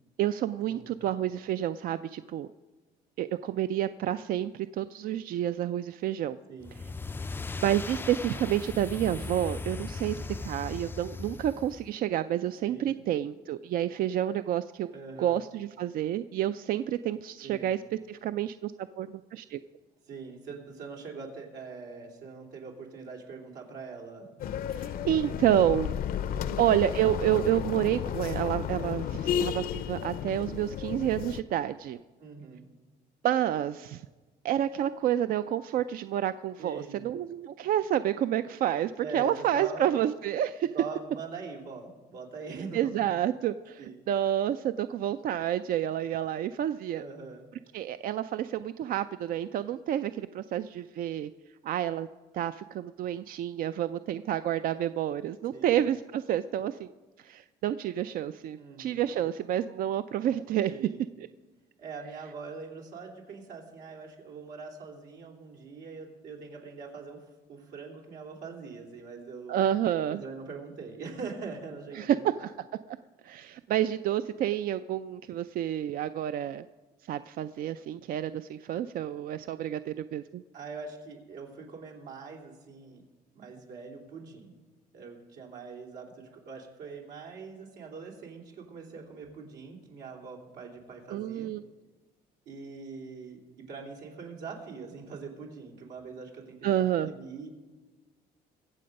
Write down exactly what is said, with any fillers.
Eu sou muito do arroz e feijão, sabe? Tipo, eu eu comeria pra sempre, todos os dias, arroz e feijão. Sim. Mas especificamente da minha avó, eu não sei explicar e eu não nunca consegui chegar, mas eu sempre Sim. tento. E aí feijão é um negócio que eu Aham. gosto de fazer e eu sempre tento chegar Sim. especificamente no sabor, nunca chego. Sim, você você não chegou a ter eh, você não teve a oportunidade de perguntar pra ela? Então, olha, eu eu eu morei com ela ela estava viva até os meus quinze anos de idade. Uhum. Mas, era aquela coisa, né, o conforto de morar com vó, você Sim. não não quer saber como é que faz, porque ela É, faz pra só você. só manda aí vó, bota aí no Exato. sim. Nossa, tô com vontade, aí ela ia lá e fazia. Aham. Porque e ela faleceu muito rápido, né, então não teve aquele processo de ver: "Ah, ela tá ficando doentinha, vamos tentar guardar memórias", não teve Sim. esse processo, então assim, não tive a chance. Tive a Uhum. chance, mas não Sim. aproveitei. É, a minha avó eu lembro só de pensar assim: "Ah, eu acho que eu vou morar sozinho algum dia e eu eu tenho que aprender a fazer o f o frango que minha avó fazia", assim, mas eu eu Aham. também não perguntei. Eu não cheguei a perguntar. Mas de doce tem algum que você agora sabe fazer, assim, que era da sua infância ou é só o brigadeiro mesmo? Ah, eu acho que eu fui comer mais, assim, mais velho, pudim. Eu tinha mais hábito de co eu acho que foi mais, assim, adolescente que eu comecei a comer pudim, que minha avó por parte de pai fazia. Hum. E e pra mim sempre foi um desafio, assim, fazer pudim, que uma vez acho que eu tentei fazer Aham. e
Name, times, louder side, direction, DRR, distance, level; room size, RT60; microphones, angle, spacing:
voice 1, 0.2-2.5 3.2-6.4 7.6-14.9 15.2-17.8 18.1-19.6 24.8-25.9 26.6-32.0 33.2-34.1 34.4-40.7 42.7-47.0 47.7-51.3 51.6-52.1 52.3-56.9 57.2-60.7 61.2-61.3 69.5-70.2 72.0-72.5 73.2-76.6 77.1-80.4 91.1-91.6 96.6-97.1, right 11 dB, 60° right, 12 dB, 0.4 m, -29 dB
voice 2, 6.5-6.8 12.6-13.0 14.9-15.4 17.4-17.7 20.1-24.4 25.1-25.6 26.3-26.6 32.2-32.6 36.6-37.1 39.0-39.9 40.7-43.1 43.8-44.0 47.0-47.5 55.5-55.8 58.6-59.0 60.7-61.0 61.8-69.6 70.1-72.3 80.5-83.0 83.3-84.5 84.9-91.5 92.4-97.5, right 4 dB, 85° right, -1 dB, 3.0 m, -43 dB
sound 1, 6.6-11.9, left 3 dB, 15° left, 0.3 m, -38 dB
sound 2, 24.4-31.4, left 9 dB, 60° left, 0.6 m, -33 dB
22.5 x 7.7 x 5.3 m, 1.3 s
cardioid pair, 110°, 17 cm